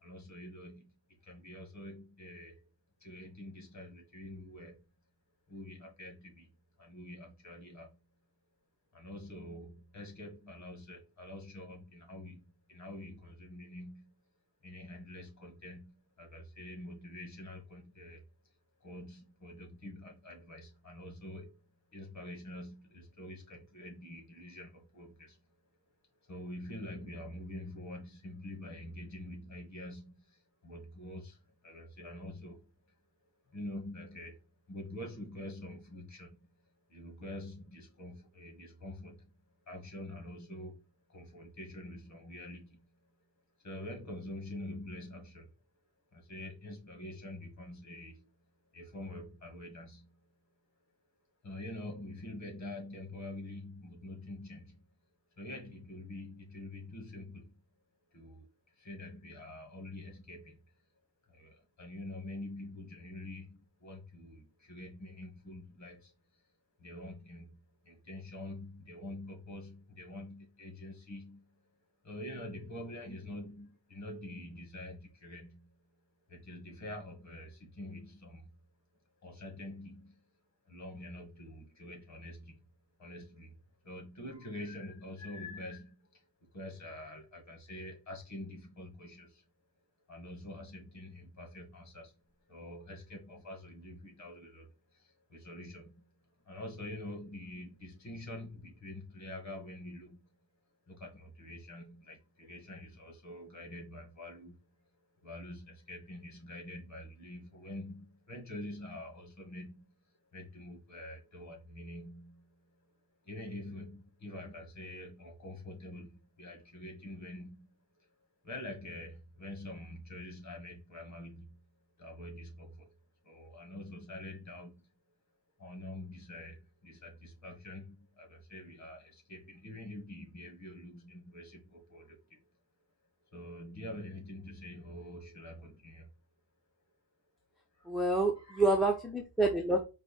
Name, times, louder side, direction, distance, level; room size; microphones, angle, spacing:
voice 1, 0.0-2.7 3.0-4.8 5.5-8.0 8.9-14.1 14.6-18.5 18.8-25.4 26.2-32.9 33.5-36.6 36.9-39.3 39.7-43.1 43.6-45.5 46.1-48.4 48.7-50.3 51.4-54.9 55.4-57.5 58.1-60.7 61.2-66.5 66.8-71.7 72.0-75.9 76.3-78.6 79.2-80.3 80.6-82.7 83.0-86.3 86.5-89.5 90.1-100.4 100.9-104.9 105.2-112.9 113.2-118.1 118.4-123.0 123.2-124.9 125.6-132.5 133.3-136.1 137.7-137.9 138.4-138.9, left 1 dB, 40° left, 1.8 m, -46 dB
voice 2, 137.8-139.8, right 2 dB, ahead, 0.5 m, -28 dB
4.7 x 2.6 x 4.0 m
wide cardioid pair, 170°, 43 cm